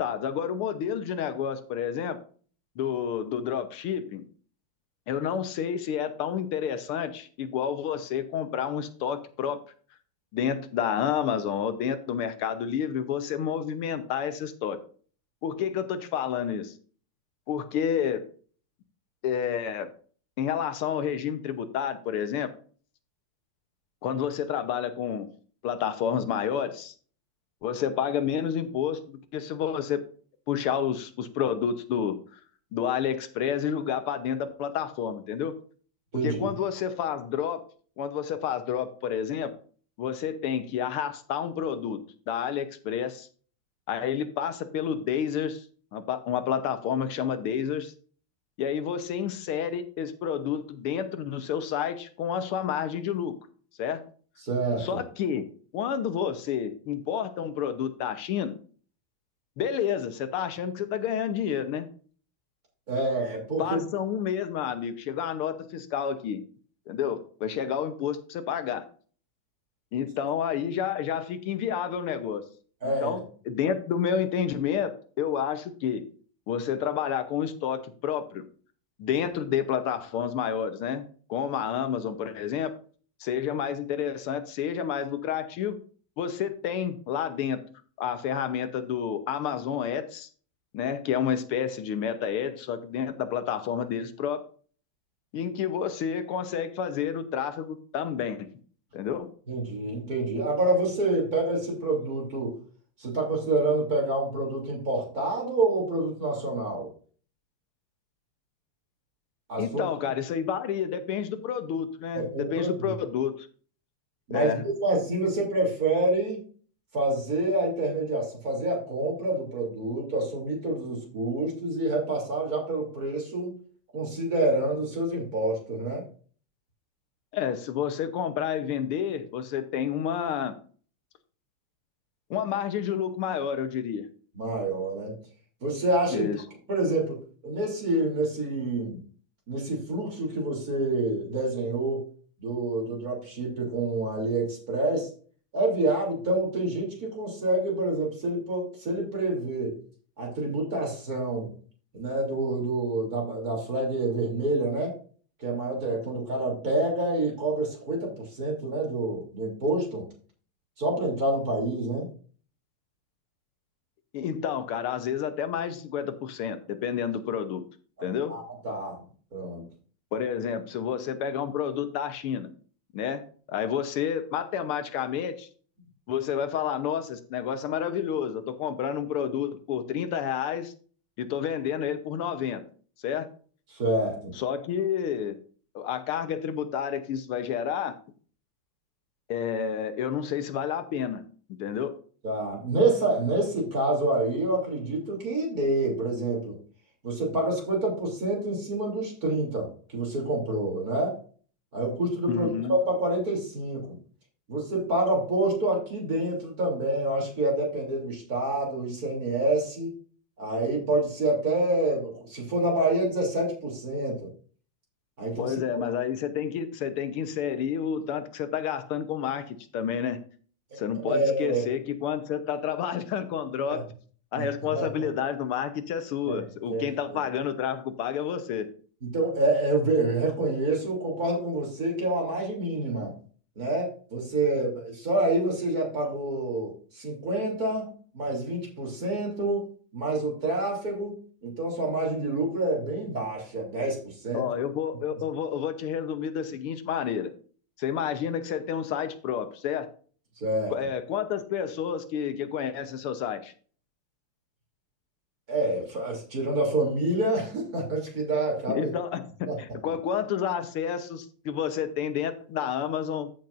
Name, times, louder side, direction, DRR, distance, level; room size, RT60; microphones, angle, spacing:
voice 1, 0.0-2.2 2.8-4.2 5.1-9.6 10.3-14.8 15.4-16.7 17.5-18.2 19.2-19.9 20.4-22.5 24.0-25.3 25.6-26.9 27.6-30.0 30.5-32.2 32.7-35.6 36.2-37.6 38.0-39.5 40.0-43.3 43.9-45.6 45.9-47.9 48.6-53.4 53.8-54.0 54.8-55.5 55.7-58.6 59.6-61.9 63.6-66.4 66.9-68.8 69.9-72.4 72.8-76.1 76.5-78.4 79.0-82.7 83.2-85.8 86.2-87.6 88.0-90.3 90.7-94.4 95.3-98.5 98.9-99.3 109.6-113.5 114.3-114.6 127.3-130.6 132.3-134.1 136.1-136.4 164.1-167.6 168.0-168.4 170.1-172.5 172.9-173.2 173.5-175.5 176.1-180.7 181.2-182.6 183.0-183.3 184.4-185.4 185.8-188.0 189.3-191.3 191.6-192.0 202.3-202.8 215.4-220.2 220.8-223.8 224.3-228.7 244.3-247.3 247.8-249.9 250.7-253.5 258.7-263.3, left 8 dB, 90° left, 10 dB, 1.9 m, -30 dB
voice 2, 36.1-36.5 54.4-55.0 62.9-63.8 72.8-73.2 99.5-102.6 103.0-106.9 109.5-109.8 112.1-112.9 114.3-116.4 116.9-123.6 123.9-126.0 134.3-135.1 135.6-136.3 136.7-139.0 139.5-142.1 142.4-145.1 145.5-149.8 150.2-151.5 151.9-154.9 155.4-160.0 160.8-162.1 168.0-169.0 169.3-169.7 183.7-184.3 192.2-196.6 197.0-201.2 201.7-204.0 204.5-209.9 210.4-214.3 215.2-215.9 220.7-221.6 223.7-223.8 224.3-224.5 224.7-224.9 226.2-226.4 226.7-226.8 227.1-227.2 229.1-233.1 233.6-239.7 239.9-244.5 245.1-245.2 250.4-250.7 255.5-258.9 259.5-259.6, right 2 dB, 40° right, 0 dB, 3.5 m, -27 dB
14.0 x 5.9 x 2.5 m, 0.42 s
omnidirectional pair, 2.4 m